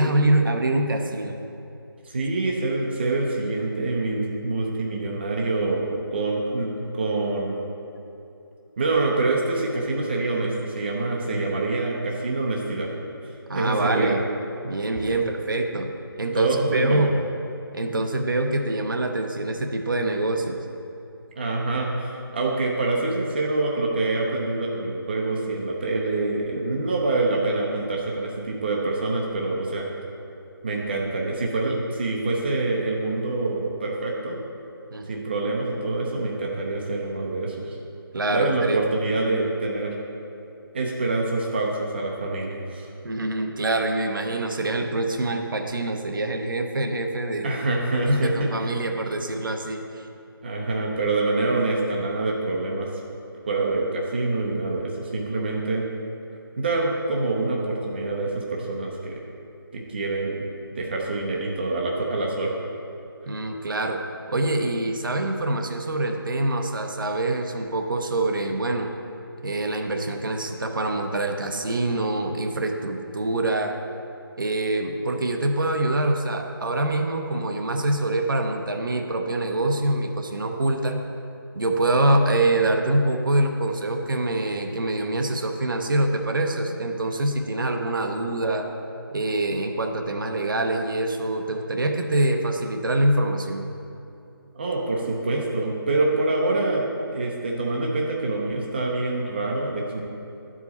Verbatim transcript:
abrir, abrir un casino. Sí, ser, ser el siguiente multimillonario con, con... No, pero este sí, casino sería honesto, se, llama, se llamaría Casino Honestidad. Ah, vale. Bien, bien, perfecto. Entonces veo, entonces veo que te llama la atención ese tipo de negocios. Ajá. Aunque para ser sincero, lo que he aprendido en los juegos y en la tele, no vale la pena juntarse con ese tipo de personas, pero o sea, me encanta. Si, fuera, si fuese el mundo perfecto, sin problemas y todo eso, me encantaría ser uno de esos. Claro, dar la oportunidad de tener esperanzas falsas a la familia. Claro, y me imagino, serías el próximo Al Pacino, serías el jefe, el jefe de, de tu familia, por decirlo así. Ajá, pero de manera honesta, nada de problemas fuera del casino y nada de eso, simplemente dar como una oportunidad a esas personas que, que quieren dejar su dinerito a la, a la suerte. Mm, claro. Oye, ¿y sabes información sobre el tema? O sea, ¿sabes un poco sobre, bueno, eh, la inversión que necesitas para montar el casino, infraestructura? Eh, porque yo te puedo ayudar, o sea, ahora mismo como yo me asesoré para montar mi propio negocio, mi cocina oculta, yo puedo eh, darte un poco de los consejos que me, que me dio mi asesor financiero, ¿te parece? Entonces, si tienes alguna duda eh, en cuanto a temas legales y eso, ¿te gustaría que te facilitara la información? Oh, por supuesto, pero por ahora, este, tomando en cuenta que lo mío está bien raro, de hecho,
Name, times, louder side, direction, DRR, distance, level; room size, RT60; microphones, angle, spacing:
voice 1, 0.0-1.4 13.5-14.2 14.6-15.9 16.2-17.2 17.7-20.6 34.9-35.1 38.1-38.8 43.0-47.5 48.0-50.1 63.3-64.0 64.3-68.9 69.4-73.7 74.4-81.0 81.6-88.7 89.1-93.7, right 2 dB, 60° right, 4 dB, 0.7 m, -25 dB
voice 2, 2.1-6.7 6.9-7.6 8.8-12.9 13.5-14.2 15.1-15.2 16.3-17.1 21.4-29.9 30.6-34.3 35.1-37.7 38.3-39.9 40.7-42.9 47.4-48.5 50.4-52.9 53.5-55.8 56.6-59.2 59.7-60.4 60.7-62.5 94.5-96.8 97.1-100.0, right 2 dB, 25° right, -2 dB, 0.7 m, -25 dB
11.5 x 4.9 x 4.1 m, 2.8 s
figure-of-eight pair, 165°, 13 cm